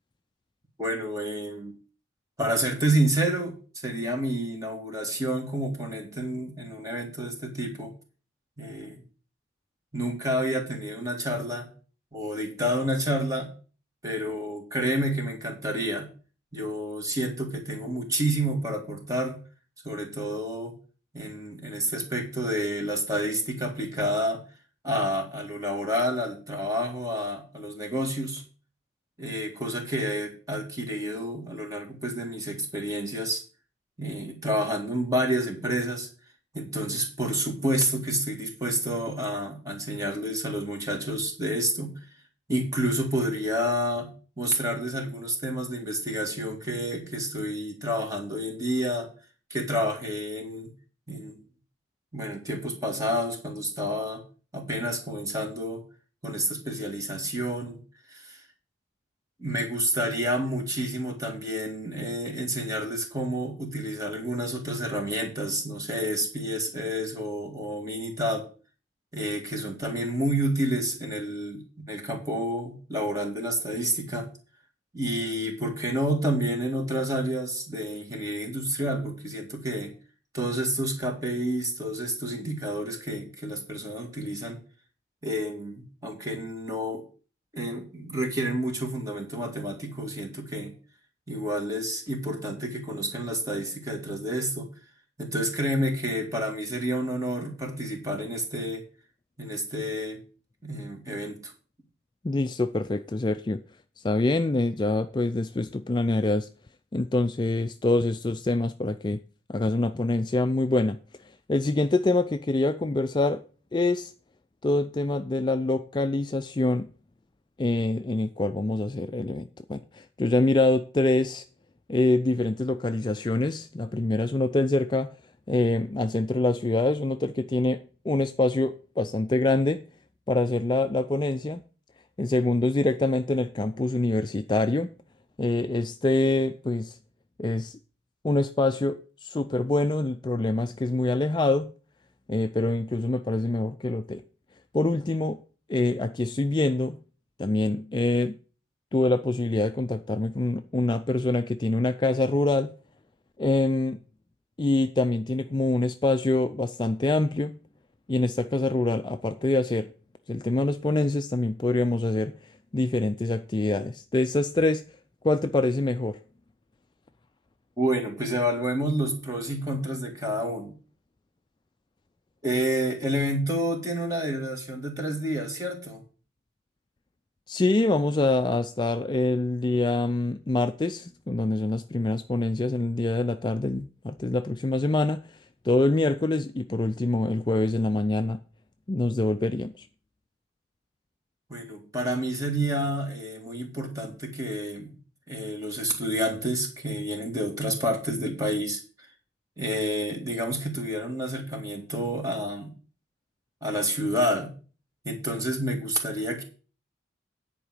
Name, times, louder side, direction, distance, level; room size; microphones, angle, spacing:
voice 1, 0.8-1.8 2.4-7.9 8.6-9.0 9.9-11.7 12.1-13.5 14.0-16.1 16.5-19.4 19.8-20.8 21.1-24.4 24.8-28.4 29.2-33.4 34.0-36.1 36.5-42.0 42.5-49.1 49.5-50.7 51.1-51.4 52.1-54.2 54.5-55.8 56.2-57.8 58.1-58.4 59.4-68.5 69.1-74.3 74.9-79.9 80.3-84.6 85.2-87.0 87.5-90.8 91.3-94.7 95.2-98.8 99.4-100.2 100.6-101.5 167.8-170.8 172.4-176.0 191.5-195.0 195.3-198.8 199.6-202.7 203.6-204.5 205.0-206.4, equal, 20° right, 2.1 m, -29 dB
voice 2, 102.2-103.6 104.0-106.5 106.9-109.2 109.5-111.0 111.5-113.4 113.7-114.1 114.6-116.9 117.6-121.4 121.9-125.1 125.5-129.8 130.3-131.6 132.2-134.9 135.4-137.0 137.4-137.8 138.2-141.7 142.3-144.2 144.7-145.4 145.7-147.0 147.4-148.3 148.9-152.7 153.4-154.0 154.6-157.5 158.1-159.9 160.3-162.3 162.7-164.8 165.2-166.2 177.5-185.2 185.6-188.4 188.9-189.9, left 2 dB, 25° left, 0.4 m, -25 dB
10.0 x 4.8 x 7.4 m
head